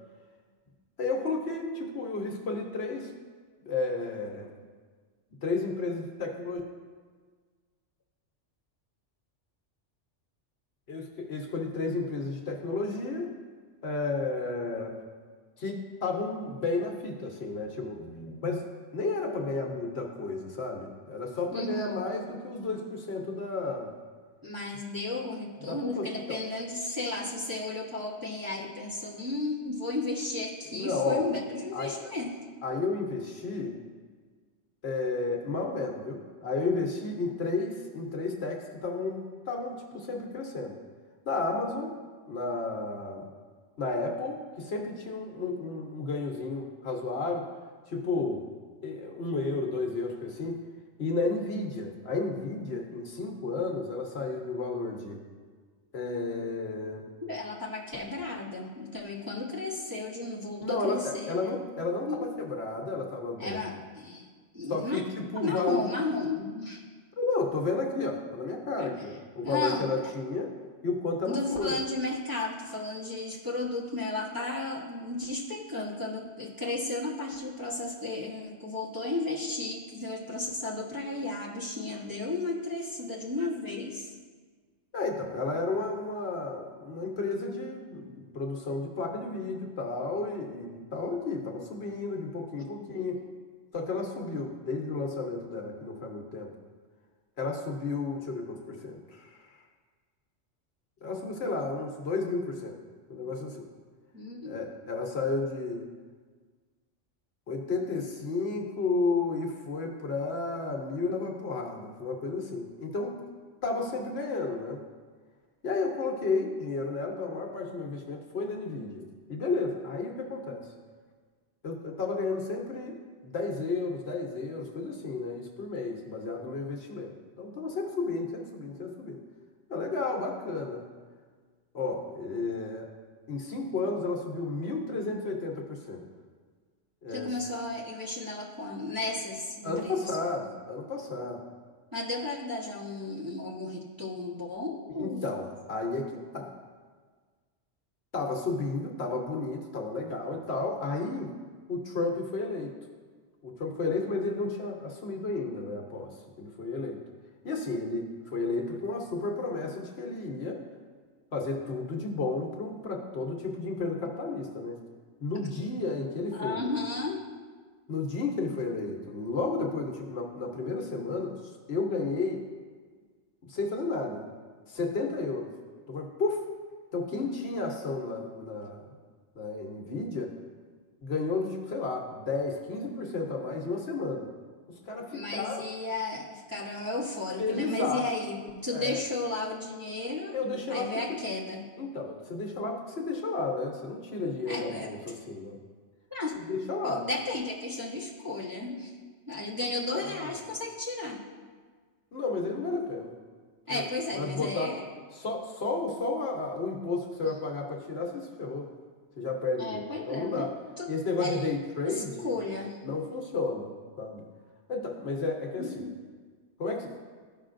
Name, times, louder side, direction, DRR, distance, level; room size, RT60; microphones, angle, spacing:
voice 1, 1.0-3.1 3.7-4.5 5.4-6.6 10.9-13.3 13.8-14.9 15.6-18.6 18.9-23.9 25.7-26.4 30.7-31.2 31.7-31.9 32.6-33.8 34.8-40.8 41.2-41.9 42.3-43.3 43.8-47.4 47.9-48.4 48.8-50.6 51.0-55.2 55.9-57.0 60.6-63.6 64.7-65.9 67.2-70.5 70.8-71.8 84.9-93.2 93.7-96.5 97.4-99.6 101.0-102.8 103.1-103.7 104.4-105.8 107.5-113.2 113.6-114.8 115.6-120.7 121.6-129.2 129.7-130.9 131.7-132.9 133.3-136.0 137.0-137.3 139.6-141.4 145.0-146.5 148.1-151.3 151.7-152.7 153.4-157.0 157.4-160.6 161.3-164.8 165.2-166.7 167.9-171.4 171.7-172.4 173.5-174.3 174.7-175.5 175.9-176.4 176.9-178.9 179.4-180.3 181.0-184.3 184.9-185.6 187.4-188.1 188.7-189.0 190.3-191.2 191.8-195.6 196.3-197.0 199.9-200.4 202.1-203.1 203.7-203.8 204.1-204.7 205.1-208.7 209.2-210.5 210.9-212.3 212.8-214.2 214.7-215.9 216.6-216.9, left 3 dB, 65° left, 1 dB, 1.1 m, -32 dB
voice 2, 21.5-22.1 24.4-32.4 57.3-61.6 62.0-62.3 63.4-64.3 64.5-65.0 65.3-66.8 68.8-68.9 69.4-70.0 71.2-84.1 92.6-93.1 104.1-104.6 137.1-140.2 141.9-145.4 166.4-167.2 177.1-177.4 185.1-190.4 190.7-191.7 194.5-194.9 196.1-196.4 196.8-198.9 199.3-201.2 203.7-204.8 207.2-207.3 209.5-210.5 210.8-210.9 211.2-211.5 211.9-212.8 215.6-215.9, left 2 dB, 20° right, -7 dB, 0.9 m, -34 dB
13.5 x 5.4 x 2.5 m, 1.5 s
omnidirectional pair, 1.2 m